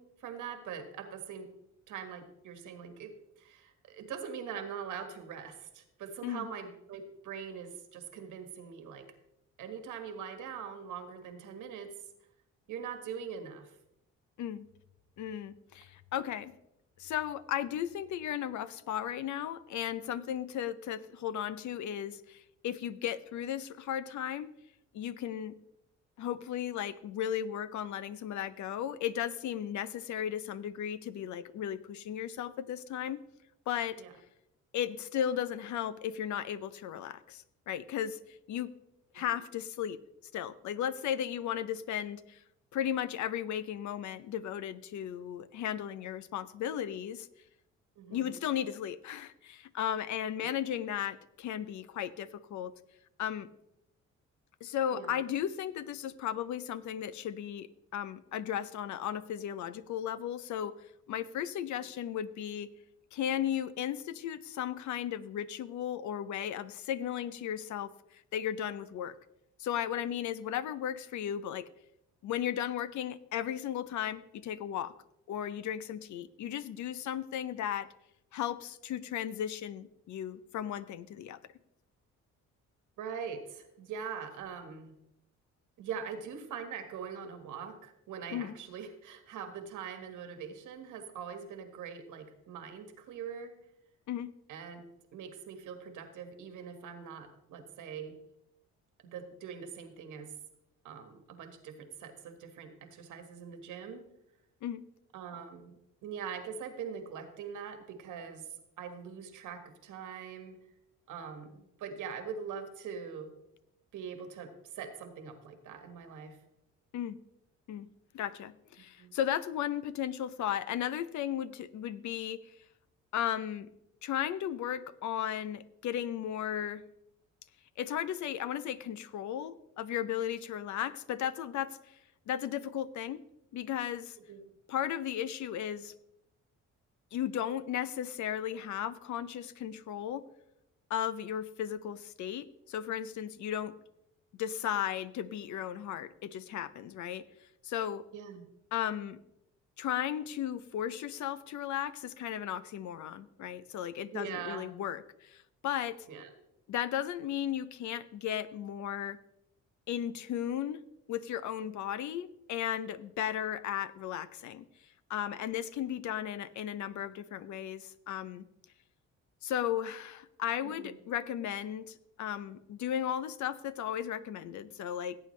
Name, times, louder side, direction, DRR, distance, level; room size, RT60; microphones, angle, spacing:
voice 1, 0.0-1.5 1.9-9.1 9.6-11.9 12.7-13.7 34.0-34.1 39.1-39.2 48.0-48.4 50.4-50.5 54.9-55.1 83.0-84.9 85.8-93.5 94.5-94.8 95.1-98.1 99.0-100.3 100.8-104.0 105.1-108.5 108.8-110.6 111.1-113.3 113.9-116.4 118.8-119.1 134.3-134.5 148.1-148.4 154.1-154.7 156.1-156.3 170.6-171.0, right 7 dB, 80° right, 7 dB, 1.6 m, -43 dB
voice 2, 15.2-16.5 17.0-24.5 24.9-25.5 26.2-33.2 33.7-34.0 34.7-38.2 38.5-38.7 39.1-40.0 40.3-42.4 42.7-47.3 48.1-52.7 53.2-53.5 54.6-60.8 61.1-62.7 63.1-67.9 68.3-69.2 69.6-71.7 72.2-74.9 75.3-77.9 78.3-81.4 88.3-88.5 94.1-94.3 104.6-104.8 116.9-117.2 117.7-117.9 118.1-122.4 123.1-123.7 124.0-126.8 127.8-132.0 132.3-133.2 133.5-134.2 134.7-135.9 137.1-140.3 140.9-143.7 144.4-147.2 147.6-148.0 148.7-149.2 149.8-156.0 156.7-159.2 159.9-160.8 161.1-164.7 165.1-168.4 169.4-175.2, left 10 dB, 70° left, 15 dB, 0.7 m, -35 dB
16.5 x 8.5 x 3.2 m, 0.82 s
cardioid pair, 90°, 30 cm